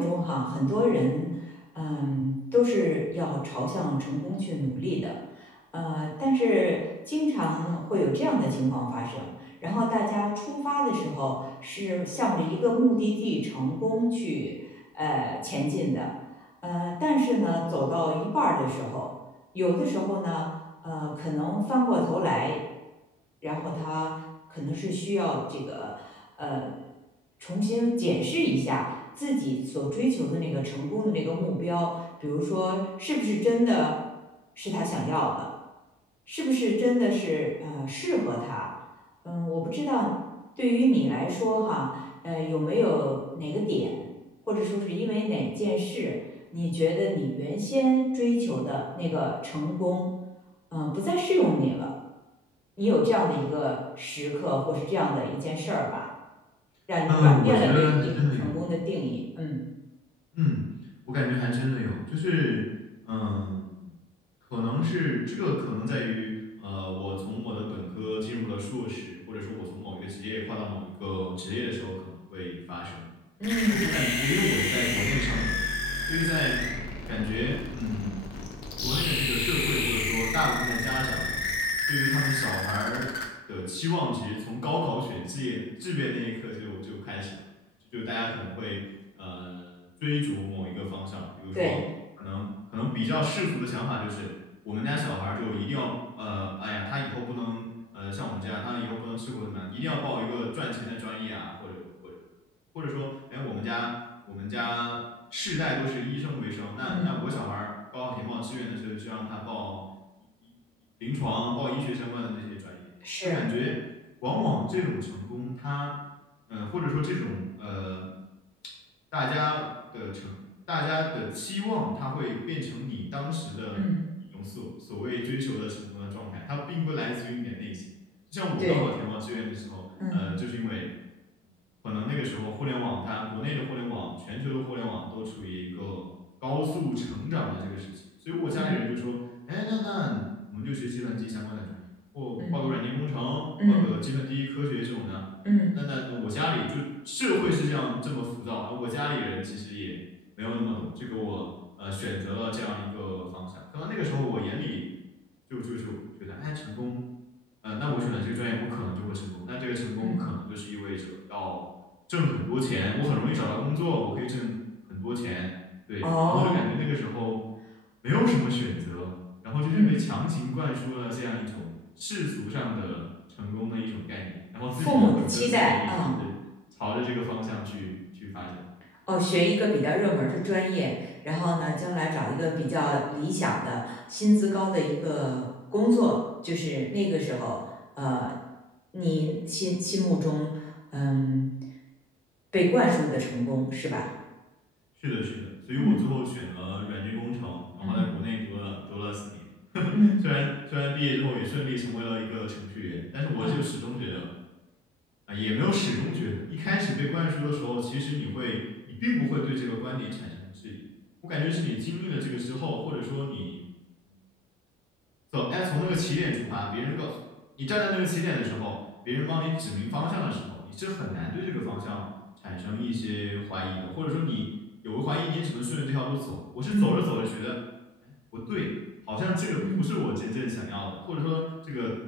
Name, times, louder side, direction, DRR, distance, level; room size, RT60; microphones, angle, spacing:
voice 1, 0.0-1.4 1.7-16.1 16.6-19.1 19.5-20.5 20.8-22.6 23.4-24.2 24.5-26.7 27.4-34.0 34.6-35.5 36.3-38.7 39.2-40.1 40.6-44.1 44.5-46.2 46.5-50.1 50.7-51.9 52.8-56.1 56.9-58.1 58.4-59.6 73.4-73.8 91.5-91.8 106.9-107.1 113.0-113.4 123.7-124.0 128.6-128.8 130.0-130.3 138.6-138.7 142.4-142.6 143.6-143.9 145.4-145.8 160.0-160.2 166.0-166.6 169.7-170.0 174.8-176.2 179.1-185.5 185.7-188.3 188.9-191.5 192.5-194.1 195.7-196.0 197.8-198.1 199.9-200.2 203.4-203.6 206.6-206.8 226.7-227.0 229.6-229.8, equal, 10° left, -5 dB, 0.7 m, -27 dB
voice 2, 57.1-58.6 60.3-60.6 61.0-62.7 63.0-63.9 64.5-73.1 73.7-75.6 76.1-76.6 77.1-78.2 78.8-81.3 81.9-83.1 83.5-87.4 87.9-88.8 89.2-91.8 92.2-94.3 94.6-97.7 97.9-102.2 102.7-103.9 104.2-105.0 105.3-109.8 110.4-110.5 111.0-112.9 113.2-113.8 114.2-115.9 116.5-118.1 119.1-120.3 120.7-123.8 124.3-127.9 128.3-129.8 130.1-130.9 131.8-136.1 136.4-139.2 139.5-141.9 142.1-145.2 145.8-150.0 150.4-151.5 151.8-154.8 155.5-157.0 157.6-161.6 162.1-164.6 164.9-165.5 165.9-167.4 168.0-169.1 169.4-173.0 173.4-176.3 176.8-178.6 195.0-199.5 199.7-199.9 200.2-204.3 205.3-210.8 211.2-213.6 214.1-214.2 215.3-217.2 217.6-218.8 219.0-222.0 222.4-224.5 224.8-227.5 228.0-228.1 228.5-228.7 229.1-231.9, left 3 dB, 90° left, -4 dB, 0.8 m, -31 dB
sound 1, 73.4-83.2, left 3 dB, 70° left, 0.4 m, -30 dB
2.4 x 2.3 x 2.4 m, 1.0 s
cardioid pair, 110°, 17 cm